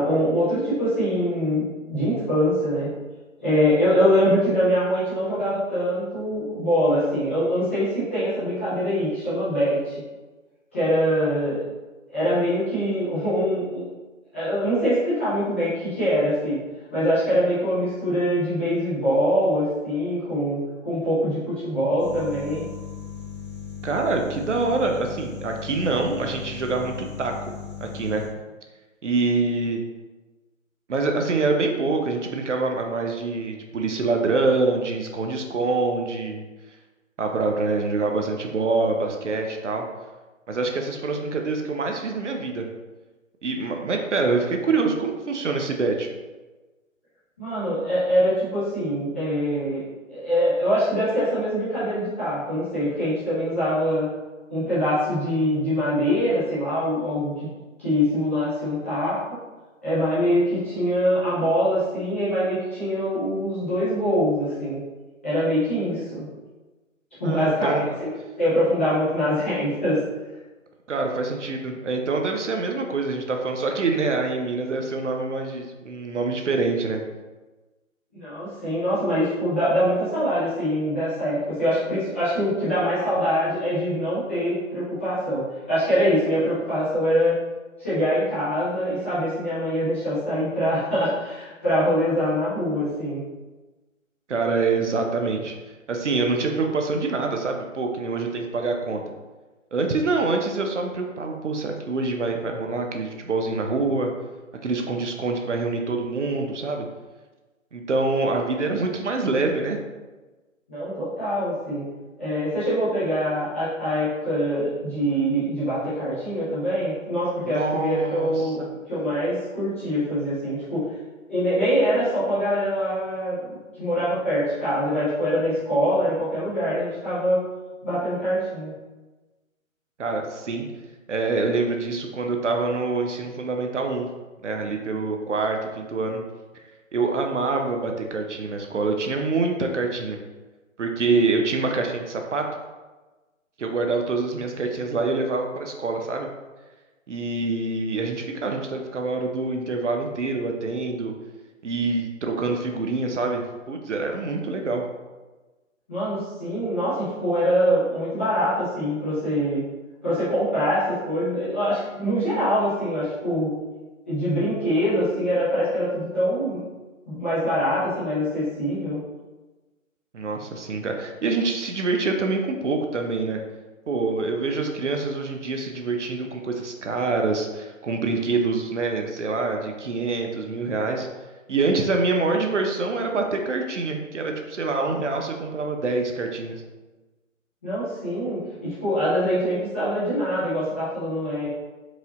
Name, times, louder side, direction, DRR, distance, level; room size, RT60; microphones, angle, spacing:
voice 1, 0.0-2.9 3.4-9.9 10.7-11.6 12.1-13.8 14.3-16.6 16.9-22.7 47.4-49.8 50.1-54.1 54.5-57.3 57.8-59.2 59.8-64.8 65.2-66.3 67.2-68.1 68.4-70.0 78.1-87.4 87.8-93.2 110.7-111.9 112.2-120.8 121.3-127.4 127.8-128.7 155.9-159.6 160.0-163.5 164.0-166.6 167.1-169.0 187.6-191.5, equal, 10° left, -14 dB, 0.7 m, -24 dB
sound 1, 22.0-28.3, left 8 dB, 65° left, 1.3 m, -37 dB
voice 2, 23.8-27.3 27.8-28.2 29.0-29.8 30.9-36.4 37.2-39.8 40.5-42.7 43.4-46.1 67.2-68.0 70.9-77.0 94.3-95.5 95.9-99.0 99.7-104.1 104.6-106.9 107.7-109.8 117.5-118.7 130.0-130.7 131.1-134.1 134.4-136.2 136.9-140.2 140.8-142.4 143.6-146.3 147.1-151.1 151.6-154.9 170.1-173.4 173.9-181.1 181.5-186.6, right 3 dB, 60° right, 3 dB, 0.7 m, -25 dB
4.7 x 2.7 x 4.0 m, 1.2 s
figure-of-eight pair, 150°, 41 cm